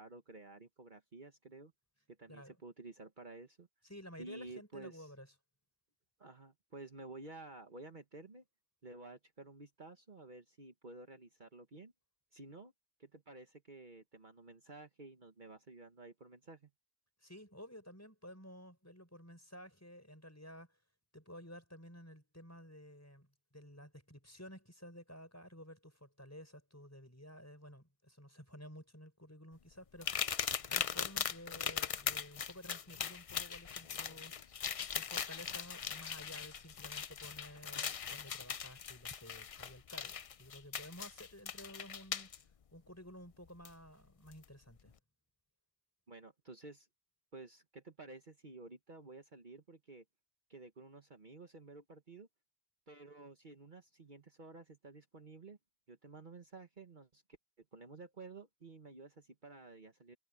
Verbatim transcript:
o crear infografías, creo, que también se Claro. puede utilizar para eso. Sí, la mayoría de la Y gente lo ocupa pues, para eso. ajá, pues me voy a, voy a meterme, le voy a checar un vistazo a ver si puedo realizarlo bien. Si no, ¿qué te parece que te mando un mensaje y nos, me vas ayudando ahí por mensaje? Sí, obvio, también podemos verlo por mensaje. En realidad te puedo ayudar también en el tema de, de las descripciones quizás de cada cargo, ver tus fortalezas, tus debilidades. Bueno, eso no se pone mucho en el currículum quizás, pero hay formas de, de un poco transmitir un poco cuáles son tus, tus fortalezas más allá de simplemente poner dónde trabajaste y lo que hay al cargo. Yo creo que podemos hacer entre los dos un, un currículum un poco más, más interesante. Bueno, entonces, pues, ¿qué te parece si ahorita voy a salir porque quedé con unos amigos en ver un partido? Pero si en unas siguientes horas estás disponible, yo te mando mensaje, nos que- ponemos de acuerdo y me ayudas así para ya salir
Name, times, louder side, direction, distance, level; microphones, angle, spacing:
voice 1, 0.0-1.7 2.1-3.7 4.2-5.1 6.2-8.4 8.8-11.9 12.3-12.7 13.0-16.7 46.1-46.9 47.3-50.0 50.5-52.3 52.9-55.6 55.9-57.2 57.7-60.2, right 3 dB, 45° right, 1.6 m, -52 dB
voice 2, 3.8-5.3 17.2-20.8 21.1-30.4 30.7-34.4 34.9-42.3 42.7-44.9, equal, 15° left, 5.2 m, -53 dB
sound 1, 30.0-42.4 43.6-43.7 44.3-44.4, left 7 dB, 45° left, 0.5 m, -40 dB
omnidirectional pair, 1.1 m